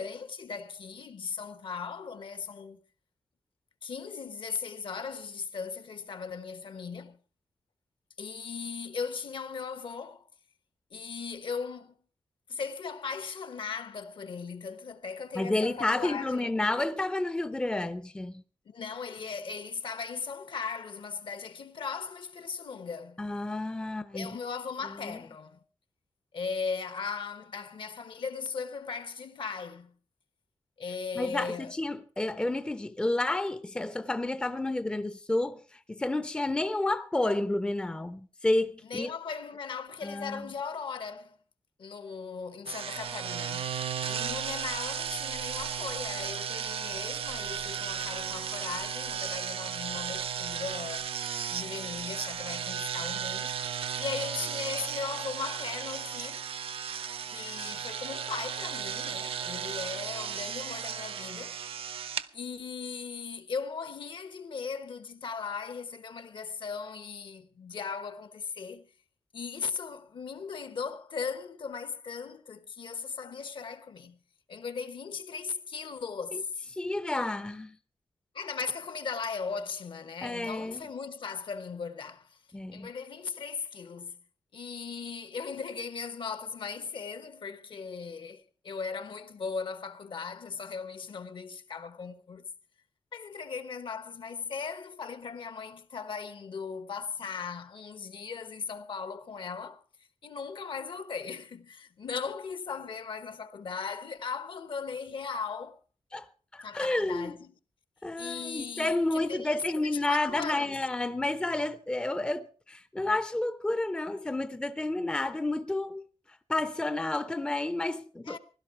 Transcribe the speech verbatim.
Diferente daqui de São Paulo, né? São quinze, dezesseis horas de distância que eu estava da minha família. E eu tinha o meu avô e eu sempre fui apaixonada por ele, tanto até que eu tenho. Mas ele estava em Blumenau ou ele estava no Rio Grande? Não, ele, ele estava em São Carlos, uma cidade aqui próxima de Pirassununga. Ah, é o meu avô materno. É, a, a minha família do Sul é por parte de pai. É... Mas ah, você tinha, eu, eu não entendi. Lá, se a sua família estava no Rio Grande do Sul e você não tinha nenhum apoio em Blumenau. Você... Nenhum apoio em Blumenau porque eles ah. eram de Aurora, no, em Santa Catarina. Em Blumenau eu não tinha nenhum apoio. Eu fui mesma, eu fui com uma cara com a coragem, na verdade uma, uma loucura de vermelha, só que vai conquistar o mundo. E aí eu tinha esse meu avô materno aqui, que foi como um pai pra mim, né? Ele é o grande amor da minha vida. E eu morria de medo de estar lá e receber uma ligação e de algo acontecer. E isso me endoidou tanto, mas tanto, que eu só sabia chorar e comer. Eu engordei vinte e três quilos. Mentira! Ainda mais que a comida lá é ótima, né? É. Então foi muito fácil para mim engordar. É. Eu engordei vinte e três quilos. E eu entreguei minhas notas mais cedo, porque eu era muito boa na faculdade, eu só realmente não me identificava com o curso. Mas entreguei minhas notas mais cedo, falei para minha mãe que estava indo passar uns dias em São Paulo com ela e nunca mais voltei. Não quis saber mais na faculdade, abandonei real a faculdade. E você é muito determinada, Rayane. Mas olha, eu, eu não acho loucura, não. Você é muito determinada, muito passional também, mas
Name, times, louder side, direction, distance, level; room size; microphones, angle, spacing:
voice 1, 0.0-2.8 3.8-7.2 8.2-10.3 10.9-12.0 12.5-16.8 18.7-23.2 24.1-25.6 26.3-30.0 30.8-31.7 33.8-33.9 38.9-41.4 41.8-51.1 51.5-56.4 57.3-61.6 62.3-68.9 69.3-74.2 74.5-76.5 78.3-82.4 82.7-84.2 84.5-92.4 93.1-99.8 100.2-105.8 106.6-107.5 108.2-110.8 118.3-118.4, left 5 dB, 60° left, 1.1 m, -38 dB
voice 2, 15.3-18.4 23.2-24.4 25.0-25.2 31.2-39.1 40.0-40.5 76.3-76.4 76.7-77.8 80.2-80.9 82.5-82.9 106.1-106.3 106.5-107.4 108.0-116.0 116.5-118.4, left 2 dB, 10° left, 0.6 m, -30 dB
sound 1, 42.7-62.3, right 8 dB, 80° right, 0.6 m, -35 dB
16.5 x 12.0 x 4.8 m
wide cardioid pair, 165°, 10 cm